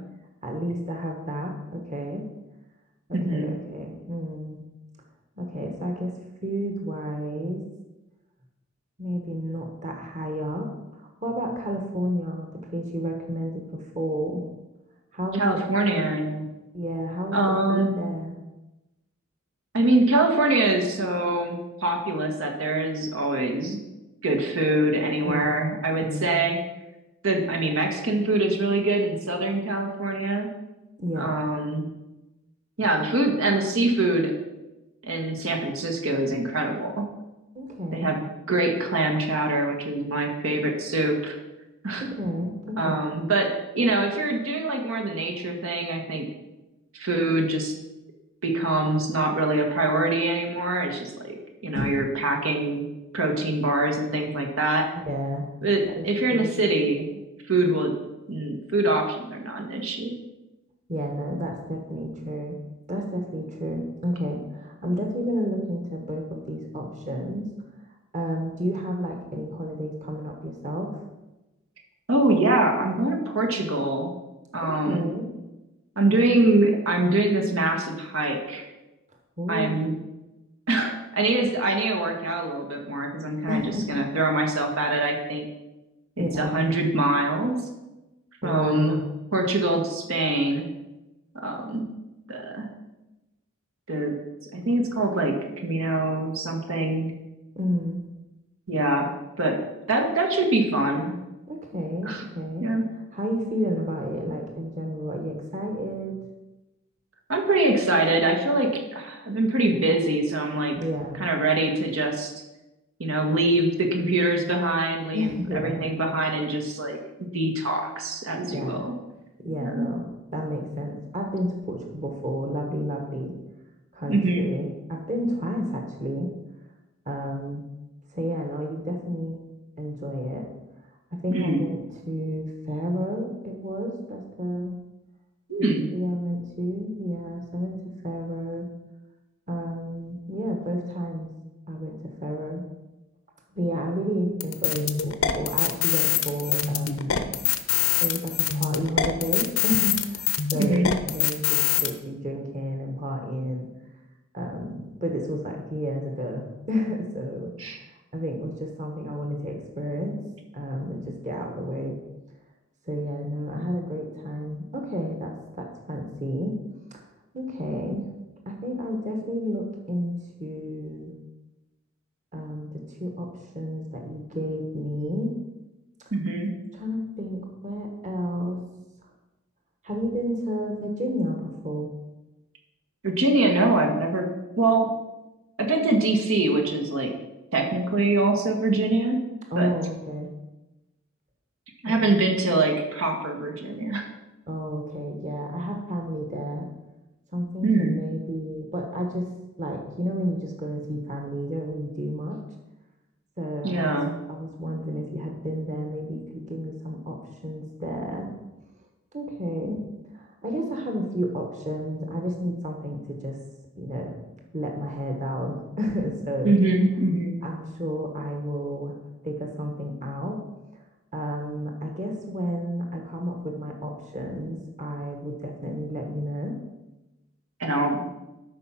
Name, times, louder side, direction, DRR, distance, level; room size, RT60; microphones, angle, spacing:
voice 1, 0.4-2.3 3.1-4.6 5.4-6.2 6.4-7.6 9.0-10.7 10.9-14.4 15.1-15.5 15.8-16.1 16.7-17.4 17.7-18.3 25.2-25.5 26.0-26.3 31.0-31.3 37.5-38.1 42.0-42.9 51.7-52.0 54.9-55.5 55.8-56.5 60.9-62.6 62.9-67.5 68.1-70.9 74.6-75.3 79.4-79.9 83.5-84.0 86.2-86.5 88.4-89.1 97.6-98.0 101.5-102.7 103.1-106.2 110.8-111.2 115.1-115.9 118.5-118.9 119.4-123.4 123.9-126.3 127.1-127.7 128.1-129.4 129.8-130.5 131.1-134.8 135.6-138.7 139.5-141.3 141.7-142.7 143.5-147.2 148.0-153.7 154.3-157.5 158.1-160.2 160.5-162.0 162.9-166.6 166.9-167.0 167.3-168.1 168.4-171.1 172.3-175.3 176.7-178.6 179.8-181.9 189.5-190.3 191.9-192.2 194.5-196.7 197.3-199.3 199.6-202.4 203.4-203.9 204.3-208.3 209.1-209.8 210.1-213.4 213.7-214.2 214.5-216.5 217.4-218.9 219.2-220.4 221.1-226.6, equal, 35° right, 2 dB, 1.4 m, -31 dB
voice 2, 3.1-3.6 15.4-16.4 17.3-17.9 19.7-23.8 24.2-26.6 27.2-30.5 31.1-31.9 32.8-34.3 35.0-37.1 37.9-38.2 38.5-41.4 41.8-42.0 42.8-46.2 46.9-47.7 48.4-51.3 51.6-52.9 53.1-54.8 55.6-57.2 57.5-57.9 58.3-60.1 72.1-74.1 74.5-75.1 75.9-78.7 79.5-79.9 80.7-85.4 86.2-87.6 88.4-89.0 89.3-90.7 91.4-91.9 92.3-92.7 93.9-94.1 94.5-97.1 98.7-99.6 99.9-101.1 102.0-102.2 102.6-102.8 107.3-110.7 111.2-112.3 113.0-117.0 117.3-118.9 119.6-119.9 124.1-124.5 131.3-131.6 135.5-135.8 150.5-150.9 157.6-157.8 176.1-176.5 183.0-184.3 184.6-184.9 185.6-187.1 187.5-189.2 189.5-189.7 191.8-194.1 197.6-198.0 203.6-204.1 216.4-217.4 227.6-228.1, right 2 dB, 80° right, 3 dB, 1.8 m, -24 dB
sound 1, 144.4-151.9, left 10 dB, 90° left, 0.8 m, -24 dB
13.0 x 5.5 x 5.8 m, 0.99 s
head